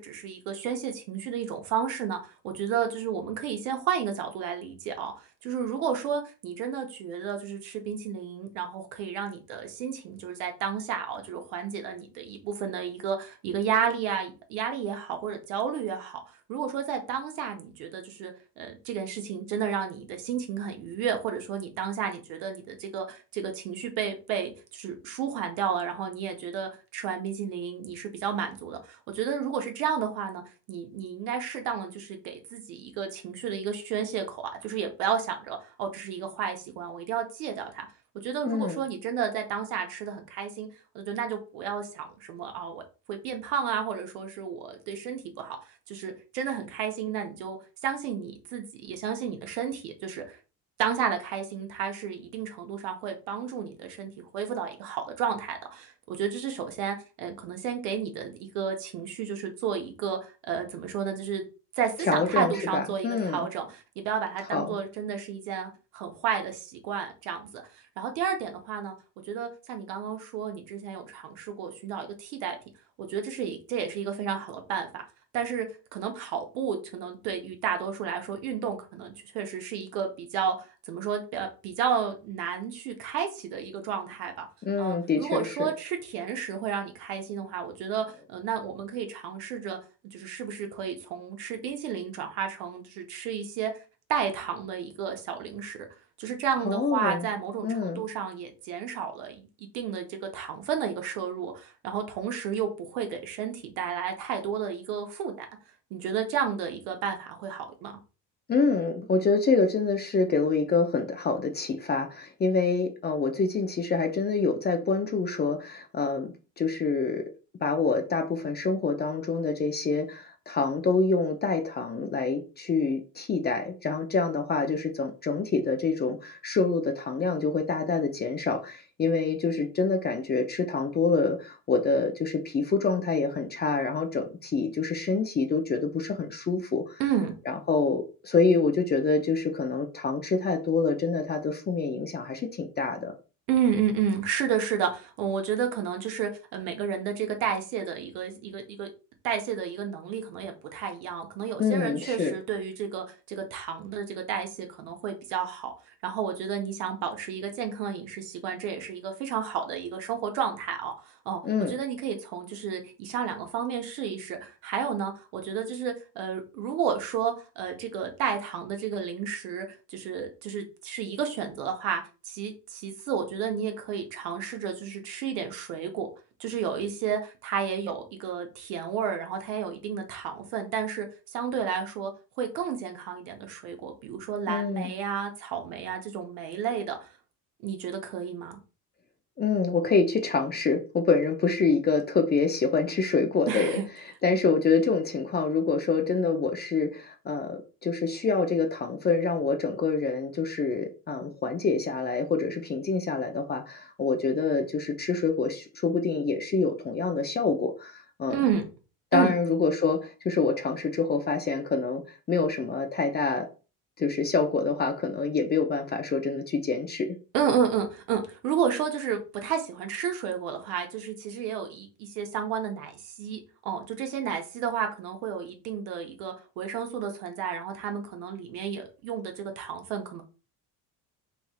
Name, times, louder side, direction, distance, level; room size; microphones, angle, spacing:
voice 1, 0.0-5.1 5.4-16.2 16.5-30.4 30.7-37.9 38.2-40.7 40.9-42.8 43.1-45.6 45.9-47.6 47.8-50.4 50.8-61.4 61.8-67.6 68.0-68.9 69.3-72.6 73.0-75.0 75.3-75.7 75.9-84.5 84.8-89.8 90.1-93.7 94.1-95.8 96.2-99.5 99.7-105.5 105.9-107.9 137.0-137.3 143.5-148.9 149.2-155.7 156.0-160.9 161.3-161.4 161.7-176.1 176.4-181.1 181.3-182.1 182.4-187.0 187.6-188.6 193.5-193.9 208.3-208.6 209.1-209.3 217.3-230.2, right 8 dB, 75° right, 0.9 m, -32 dB
voice 2, 38.4-38.8 62.1-63.5 64.5-64.8 84.7-85.5 96.6-97.3 97.6-98.0 108.5-117.2 117.6-137.0 137.5-143.1 151.6-152.3 161.4-161.7 184.5-184.9 189.4-193.8 194.2-208.4 209.1-212.0 212.3-213.5 214.0-217.2, left 4 dB, 25° left, 0.4 m, -26 dB
3.2 x 2.7 x 2.2 m
hypercardioid pair, 65°, 48 cm